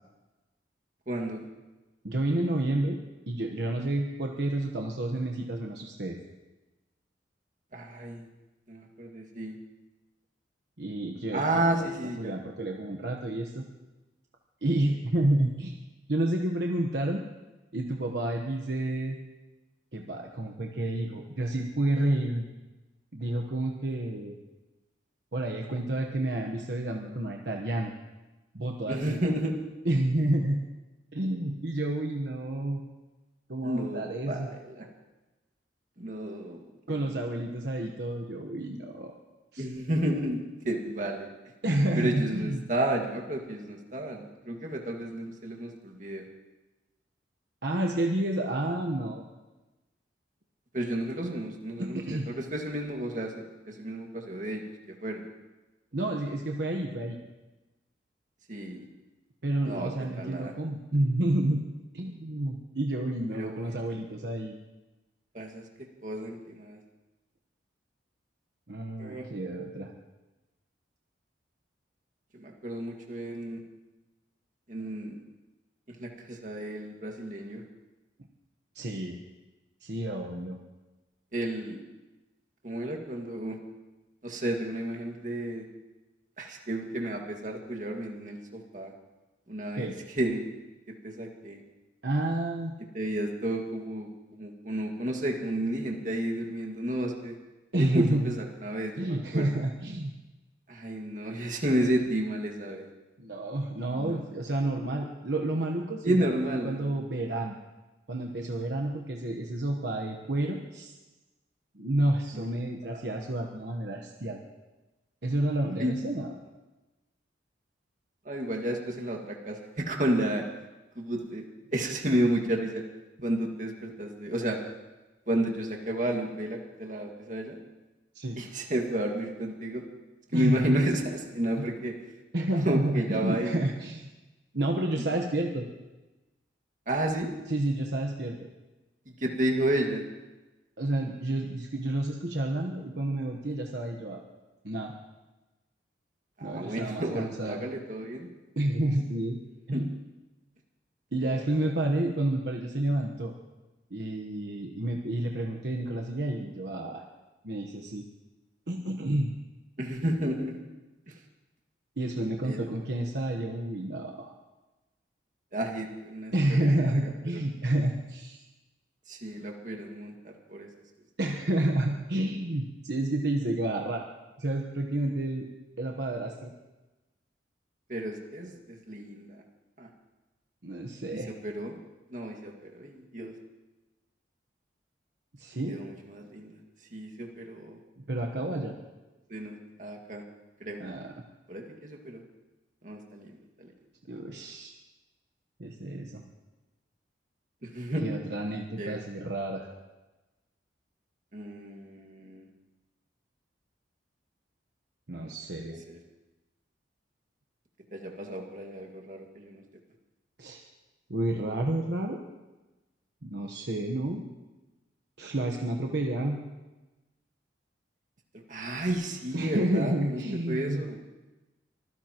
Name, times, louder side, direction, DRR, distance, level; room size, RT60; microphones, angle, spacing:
voice 1, 1.1-1.5 7.7-8.3 8.7-9.6 11.3-12.3 28.9-29.6 33.6-34.9 36.0-36.6 36.9-37.2 39.6-40.4 40.6-41.3 42.0-46.2 50.7-52.0 52.3-54.6 55.0-55.3 58.5-58.8 59.6-60.5 63.3-63.8 65.3-65.6 66.0-66.8 69.0-69.2 72.3-73.6 74.7-75.2 75.9-77.6 81.3-81.8 82.6-83.6 84.2-85.6 86.4-88.9 89.5-89.9 90.2-90.4 91.0-91.6 92.9-97.3 97.8-99.5 100.7-102.9 103.9-104.3 106.0-107.0 112.3-112.4 112.9-113.0 115.8-116.1 118.3-120.4 121.0-121.4 121.7-122.8 123.2-124.6 125.3-127.6 128.4-129.8 130.3-131.9 132.6-133.6 136.9-137.3 139.2-140.0 146.4-148.3 149.7-149.8 151.5-151.7 159.8-160.6 161.1-161.2 162.4-162.6 165.5-166.3 166.6-167.1 169.1-170.1 170.5-170.7 177.9-179.4 179.8-179.9 181.1-181.8 182.1-183.3 185.7-186.6 186.9-187.8 189.3-190.2 190.6-190.8 191.5-192.2 192.8-193.3 193.6-193.7 197.6-198.0 198.8-199.0 201.3-202.5 205.1-206.0 207.9-209.6 218.5-220.2 220.5-221.0, right 1 dB, 45° right, 1 dB, 2.0 m, -32 dB
voice 2, 2.0-3.0 3.3-6.2 10.8-11.9 12.2-13.6 14.6-15.8 16.1-17.2 17.7-19.2 19.9-22.4 23.1-24.4 25.3-27.9 28.5-29.2 29.8-30.6 31.1-32.8 33.5-34.5 36.9-39.1 39.5-39.6 41.6-42.6 47.6-49.2 51.8-52.3 55.9-57.2 59.4-61.6 61.9-64.5 68.7-69.9 78.7-79.2 79.8-80.6 89.8-90.0 92.0-92.7 97.7-98.3 99.0-100.1 103.2-106.3 106.6-107.5 108.1-110.9 111.7-114.4 115.2-116.3 128.1-128.4 130.3-130.9 131.6-131.7 132.3-134.1 134.5-135.7 137.5-138.4 140.8-144.2 144.6-144.9 146.4-147.6 148.6-149.4 149.7-149.9 151.1-153.3 153.9-157.0 157.4-158.0 158.7-159.3 162.0-164.3 166.3-168.4 169.4-169.5 171.2-174.1 174.4-175.5 175.8-176.5 180.6-181.3 185.4-185.8 188.0-188.7 190.8-191.1 194.1-194.7 195.6-196.2 198.0-199.7 205.1-205.8 210.4-210.6 211.1-212.2 213.2-214.3 215.2-216.4 219.3-220.8, right 1 dB, 65° right, 1 dB, 1.2 m, -30 dB
25.0 x 15.5 x 3.0 m, 1.1 s
head